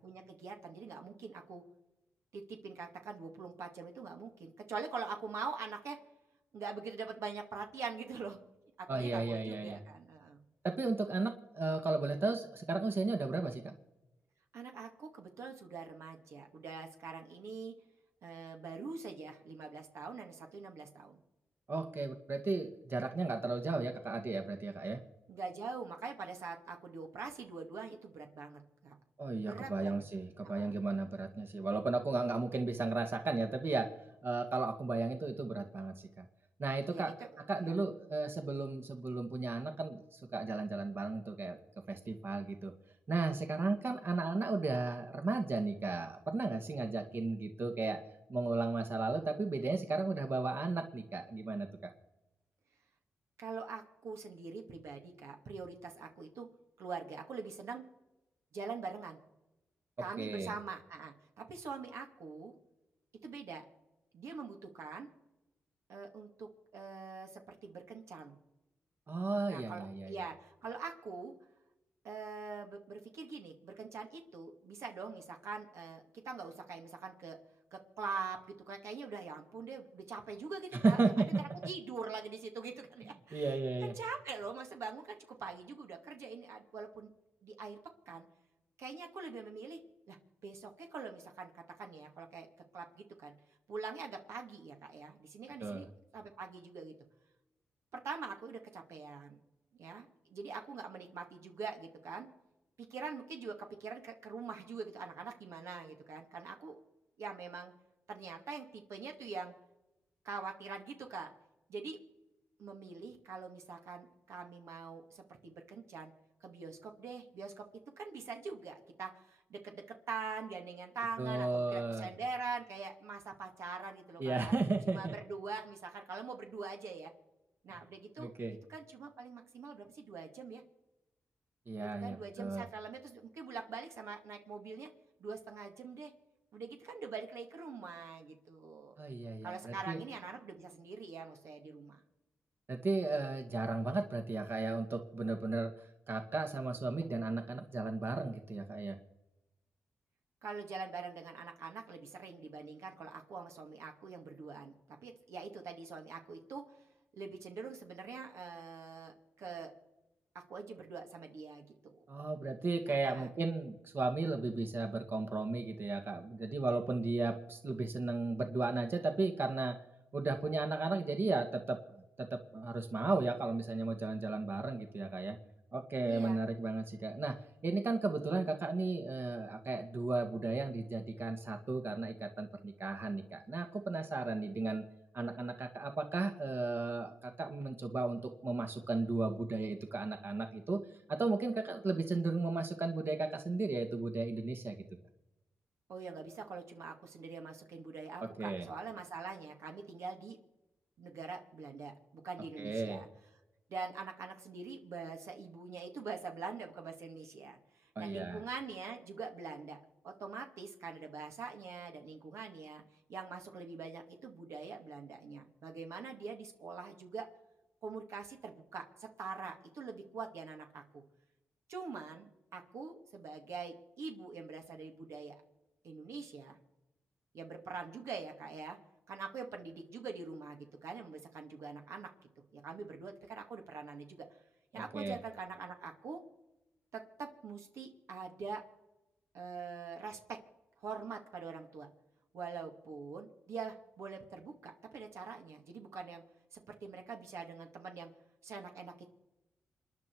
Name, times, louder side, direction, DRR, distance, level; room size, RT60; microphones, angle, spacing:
voice 1, 0.0-1.6 2.3-6.0 6.5-8.4 8.8-10.4 14.5-17.7 18.2-21.2 25.3-28.9 29.4-30.0 30.4-30.7 36.9-37.7 53.4-56.5 56.8-57.8 58.5-59.2 60.0-62.5 63.2-63.6 64.1-65.1 65.9-68.4 69.5-71.3 72.0-77.4 77.7-78.4 78.7-87.1 87.4-87.8 88.1-88.3 88.8-89.8 90.1-90.2 90.4-91.5 91.8-92.5 92.7-93.3 93.7-95.9 96.1-96.9 97.9-99.4 99.8-102.3 102.8-106.8 107.2-107.7 108.1-109.5 110.2-111.3 111.7-112.0 112.6-116.1 116.4-117.6 118.0-124.5 124.8-127.1 127.6-128.3 128.7-130.6 132.0-134.9 135.2-136.1 136.5-138.9 139.4-142.0 150.4-156.6 157.1-159.7 160.3-162.0 162.6-163.3 176.0-176.4 195.9-200.4 201.0-203.1 203.7-212.8 213.1-217.3 217.8-221.0 221.7-225.4 225.8-226.6 227.3-228.8 229.1-232.1 232.5-234.2 234.7-236.2 236.9-238.6 239.3-240.4 240.8-241.9 242.3-246.2 246.5-248.1 248.4-249.1, right 5 dB, 75° right, 3 dB, 2.2 m, -44 dB
voice 2, 8.9-9.8 10.6-13.7 21.7-25.0 29.2-33.9 34.2-36.2 36.6-37.1 37.5-41.6 41.9-42.7 43.1-48.0 48.3-51.9 60.2-60.5 69.1-70.2 80.7-81.4 83.3-83.9 95.6-95.9 121.2-122.1 124.2-125.1 128.2-128.6 131.7-132.7 139.0-140.0 142.7-149.0 162.1-169.8 170.1-171.8 172.2-175.4 175.7-177.3 177.6-184.8 185.1-190.8 191.1-194.8 198.2-198.7 202.6-203.0 208.0-208.4 234.9-235.2, right 3 dB, 50° right, 5 dB, 2.0 m, -35 dB
27.5 x 10.5 x 4.7 m, 0.97 s
cardioid pair, 55°, 5 cm